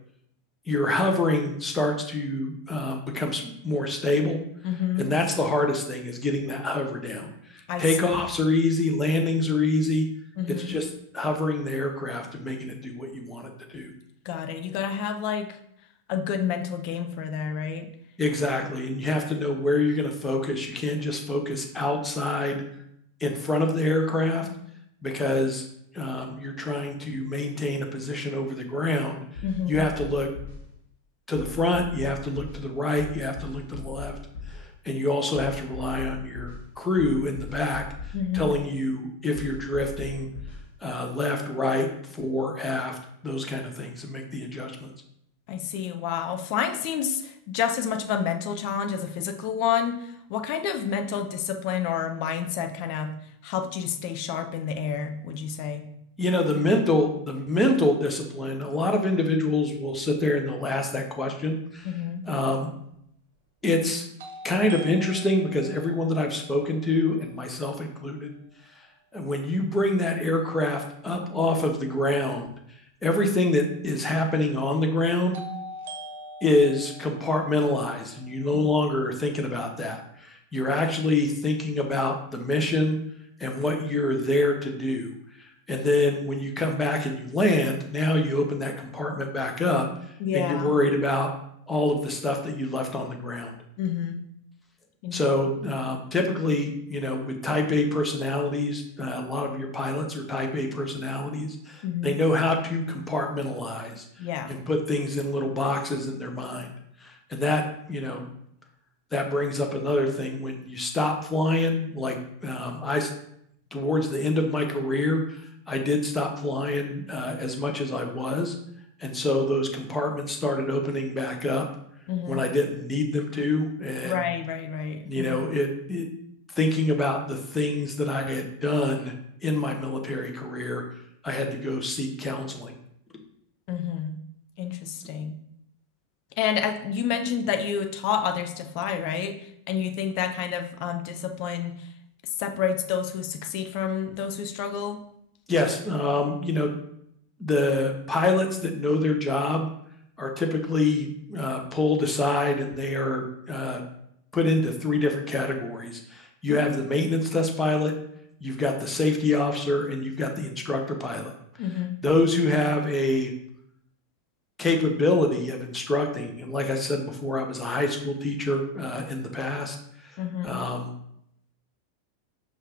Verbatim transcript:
your hovering starts to uh, becomes more stable. Mm-hmm. And that's the hardest thing, is getting that hover down. I Takeoffs see. are easy, landings are easy. Mm-hmm. It's just hovering the aircraft and making it do what you want it to do. Got it. You got to have like a good mental game for that, right? Exactly. And you have to know where you're going to focus. You can't just focus outside in front of the aircraft, because um, you're trying to maintain a position over the ground. Mm-hmm. You have to look to the front, you have to look to the right, you have to look to the left, and you also have to rely on your crew in the back mm-hmm. telling you if you're drifting uh, left, right, fore, aft, those kind of things, and make the adjustments. I see. Wow. Flying seems just as much of a mental challenge as a physical one. What kind of mental discipline or mindset kind of helped you to stay sharp in the air, would you say? You know, the mental, the mental discipline, a lot of individuals will sit there and they'll ask that question. Mm-hmm. Um, it's kind of interesting, because everyone that I've spoken to, and myself included, when you bring that aircraft up off of the ground, everything that is happening on the ground is compartmentalized, and you no longer are thinking about that. You're actually thinking about the mission and what you're there to do. And then when you come back and you land, now you open that compartment back up, yeah. and you're worried about all of the stuff that you left on the ground. Mm-hmm. So uh, typically, you know, with type A personalities, uh, a lot of your pilots are type A personalities. Mm-hmm. They know how to compartmentalize yeah. and put things in little boxes in their mind. And that, you know, that brings up another thing. When you stop flying, like um, I, towards the end of my career, I did stop flying uh, as much as I was. And so those compartments started opening back up mm-hmm. when I didn't need them to. And, right, right, right. You know, it, it thinking about the things that I had done in my military career, I had to go seek counseling. Mm-hmm. Interesting. And uh, you mentioned that you taught others to fly, right? And you think that kind of um, discipline separates those who succeed from those who struggle? Yes. Um, you know, the pilots that know their job are typically uh, pulled aside, and they are uh, put into three different categories. You have the maintenance test pilot, you've got the safety officer, and you've got the instructor pilot. Mm-hmm. Those who have a capability of instructing, and like I said before, I was a high school teacher uh, in the past. Mm-hmm. Um,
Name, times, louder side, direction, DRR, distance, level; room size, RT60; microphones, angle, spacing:
voice 1, 0.7-4.4 5.0-10.1 10.6-10.9 11.1-13.9 18.2-22.6 23.2-24.5 25.0-25.6 25.9-29.2 29.7-30.3 31.3-34.2 34.5-40.3 40.8-43.0 43.2-44.9 56.2-61.9 62.3-62.7 63.6-64.0 64.4-68.3 68.7-68.9 69.1-72.5 73.0-75.4 76.4-83.0 83.4-85.1 85.4-89.9 90.3-91.3 91.7-93.5 95.1-104.1 104.5-106.7 107.0-108.3 109.1-113.1 113.7-118.5 119.0-121.7 122.3-124.2 125.0-126.1 126.6-129.1 129.4-130.8 131.2-132.8 145.5-146.7 147.4-149.7 150.2-153.8 154.3-157.9 158.4-161.3 162.0-163.3 164.6-169.8 170.4-171.0, left 2 dB, 10° left, 2 dB, 0.7 m, -26 dB
voice 2, 4.6-5.1 7.7-7.9 10.4-10.7 14.2-15.5 16.1-17.9 24.4-24.5 29.4-29.8 38.1-38.5 45.5-53.1 53.4-55.8 61.8-62.2 78.5-78.7 90.2-90.7 93.8-94.2 95.0-95.2 101.8-102.2 104.2-104.6 122.1-122.4 124.0-125.5 133.7-134.2 134.6-135.4 136.4-141.9 142.4-145.0 156.5-156.6 161.6-162.0 170.2-170.6, left 8 dB, 45° left, 7 dB, 0.5 m, -29 dB
sound 1, 29.3-30.6 31.3-32.6 33.0-34.6 35.3-36.6 37.0-38.6 39.3-40.6, left 4 dB, 65° left, 1.3 m, -38 dB
sound 2, 62.2-62.3 64.2-68.1 75.3-79.4, right 1 dB, 55° right, 0.6 m, -44 dB
5.4 x 2.4 x 3.4 m, 0.71 s
figure-of-eight pair, 90°, 0 cm